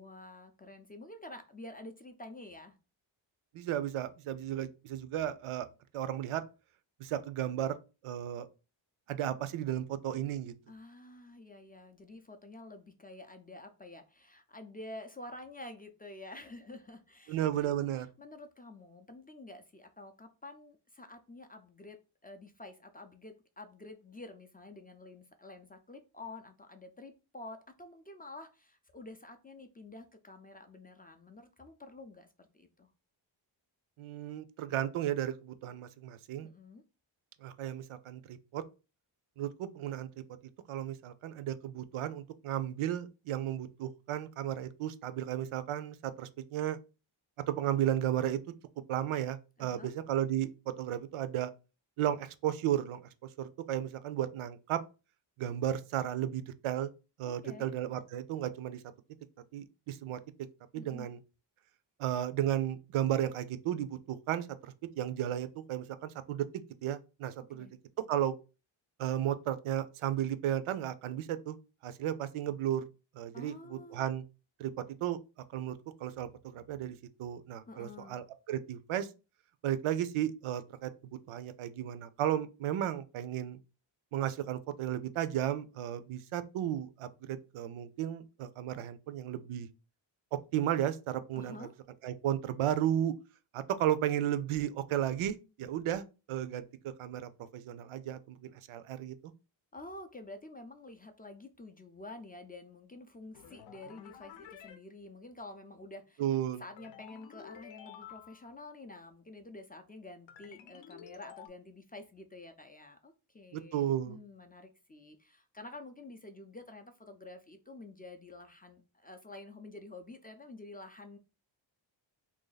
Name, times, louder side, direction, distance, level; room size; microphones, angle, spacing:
voice 1, 0.0-2.8 10.7-32.9 36.4-36.8 49.6-49.9 57.2-57.7 60.8-61.1 67.5-67.7 73.3-74.1 77.7-78.2 91.3-91.7 99.7-106.2 106.6-121.2, left 2 dB, 20° left, 0.3 m, -49 dB
voice 2, 3.5-5.7 5.9-6.4 7.0-7.8 8.0-8.5 9.1-10.5 17.3-18.1 34.0-36.5 37.4-38.6 39.4-40.1 40.7-46.8 47.5-48.4 48.9-51.5 52.0-53.0 53.4-54.8 55.4-56.9 57.2-58.8 59.5-60.2 60.7-61.2 62.0-67.7 68.1-68.3 69.0-71.6 71.8-72.8 73.1-74.2 74.6-75.2 75.5-79.1 79.6-83.6 84.1-89.7 90.3-91.7 92.0-93.1 93.5-99.1 106.2-106.6 113.5-114.2, right 11 dB, 85° right, 0.6 m, -34 dB
Level Up, 103.3-104.8 106.8-108.5 110.3-111.5, left 10 dB, 70° left, 0.6 m, -51 dB
2.9 x 2.6 x 3.9 m
wide cardioid pair, 125°, 48 cm